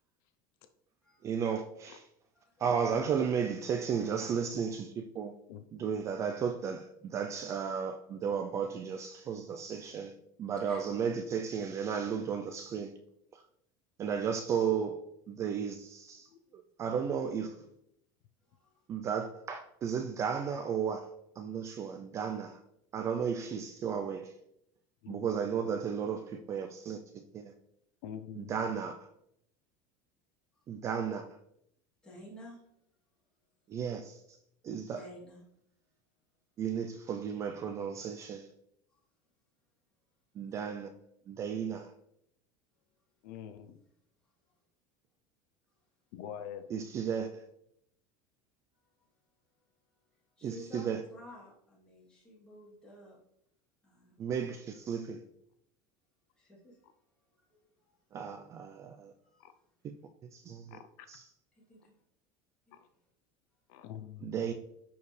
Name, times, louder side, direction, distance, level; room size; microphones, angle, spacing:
voice 1, 1.2-2.0 2.6-5.4 5.7-10.1 10.4-12.9 13.3-13.4 14.0-17.6 18.9-22.6 22.9-24.3 25.1-27.5 28.4-29.1 30.7-31.4 33.7-34.4 34.6-35.0 36.6-38.5 40.3-40.9 41.3-41.9 46.7-47.5 50.4-51.0 54.2-55.2 58.1-59.1 60.3-60.8 61.1-61.3 64.2-64.5, right 7 dB, 30° right, 0.4 m, -34 dB
voice 2, 18.4-18.8 30.5-30.6 32.0-32.6 34.8-35.4 38.9-39.0 50.4-53.2 53.8-54.5 56.3-56.8 57.5-58.0 59.2-59.6 61.7-61.9 62.7-62.8, equal, 10° left, 2.8 m, -53 dB
voice 3, 25.0-25.8 28.0-28.7 43.2-43.8 46.1-46.6 59.4-59.5 60.7-61.1 62.7-62.9 63.7-64.5, left 9 dB, 70° left, 0.6 m, -46 dB
10.5 x 4.6 x 3.2 m
cardioid pair, 155°, 10 cm